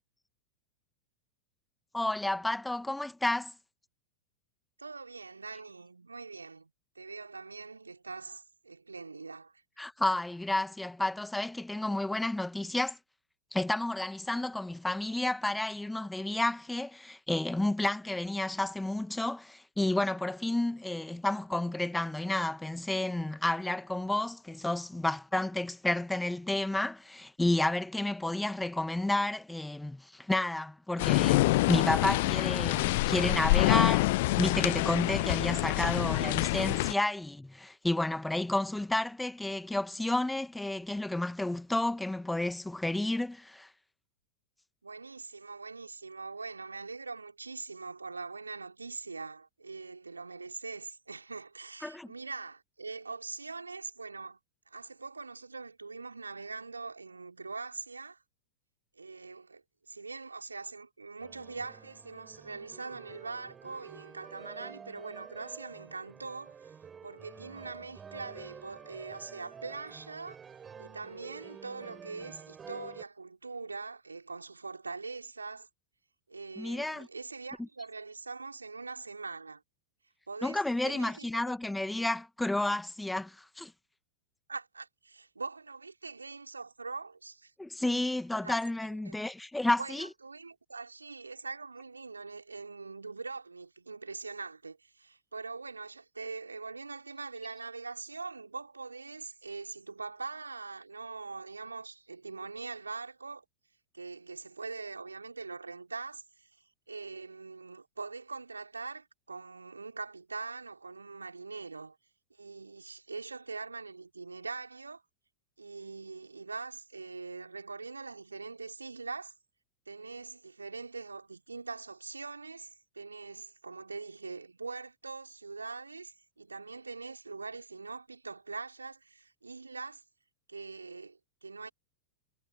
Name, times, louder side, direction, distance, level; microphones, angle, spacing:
voice 1, 1.9-3.5 9.8-13.0 13.5-34.1 34.4-43.7 51.8-52.1 76.6-77.1 80.4-83.7 87.6-90.1, left 1 dB, 5° left, 1.9 m, -31 dB
voice 2, 4.8-9.5 36.2-36.6 44.8-54.4 54.7-58.2 58.9-66.8 67.0-70.4 70.8-75.7 76.3-79.6 80.3-81.3 84.5-87.5 88.4-88.6 89.1-89.2 89.8-103.4 103.9-106.5 106.9-112.0 112.4-115.0 115.6-119.3 119.9-130.0 130.5-131.7, right 4 dB, 80° right, 4.0 m, -43 dB
sound 1, 31.0-36.9, left 20 dB, 50° left, 0.4 m, -26 dB
sound 2, 61.2-73.0, right 7 dB, 20° right, 5.0 m, -50 dB
figure-of-eight pair, 90°, 0 cm